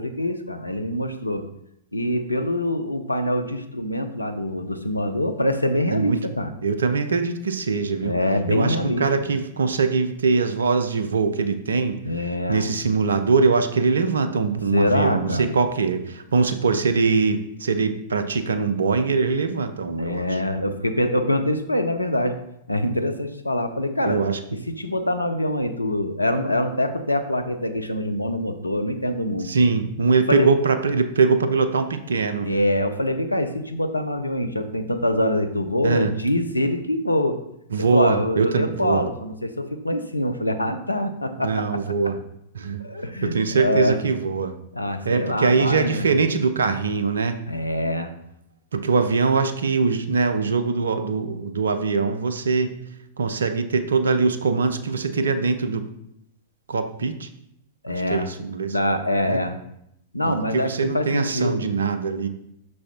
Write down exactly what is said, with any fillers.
Que que é isso, cara? Aí ele me mostrou. E pelo o painel de instrumento lá do, do simulador, parece ser bem É realista, muito. cara. Eu também acredito que seja, viu? É, Eu bem acho que um cara realista. que consegue ter as vozes de voo que ele tem É, nesse simulador, eu acho que ele levanta um, um avião, será, não sei cara? qual que é. Vamos supor, se ele, se ele pratica num Boeing, ele levanta um, eu acho. É, eu fiquei, pen- eu perguntei isso pra ele, na verdade. É interessante de falar. Eu falei, Eu cara, acho e que se te botar no avião aí, tu. Era, um- era um teco-teco lá que ele que chama de monomotor, eu não entendo muito. sim. Um Eu ele falei, pegou para ele pegou para pilotar um pequeno. é, eu falei, vem cá, e se te botar no avião aí, já que tem tantas horas aí, tu voa? É, Diz ele que voa. Pô, voa, eu eu também voa. decolo, não sei se eu fico lá em cima. Eu falei, ah, Não, tá. voa. Eu tenho certeza que voa. Ah, É, sei porque lá, aí já é vai. diferente do carrinho, né? É, Porque o avião, eu acho que o, j- né, o jogo do, do, do avião, você consegue ter todos ali os comandos que você teria dentro do cockpit. Acho que é é, isso em inglês. dá, é, Né? é. Não, mas Porque é, você não faz tem ação de sentido. nada ali.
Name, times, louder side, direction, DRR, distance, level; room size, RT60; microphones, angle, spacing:
voice 1, 0.0-1.4 1.9-6.5 8.0-9.0 12.0-12.7 14.7-15.5 20.0-22.4 22.7-24.2 24.7-29.5 30.3-30.5 32.4-37.4 37.9-41.8 42.8-43.9 44.7-46.0 47.5-48.1 57.8-58.3 58.7-59.6 60.1-61.6, left 1 dB, 85° left, 8 dB, 0.6 m, -24 dB
voice 2, 5.9-6.2 6.6-8.2 8.5-20.4 24.0-24.4 29.4-32.5 35.8-36.1 37.7-39.0 41.4-42.2 42.5-42.9 43.2-44.5 45.0-47.4 48.7-52.7 53.2-55.8 56.7-57.3 57.9-58.8 59.2-59.4 60.2-62.3, right 4 dB, 70° right, 9 dB, 0.6 m, -22 dB
6.3 x 6.2 x 2.9 m, 0.77 s
figure-of-eight pair, 100°, 0 cm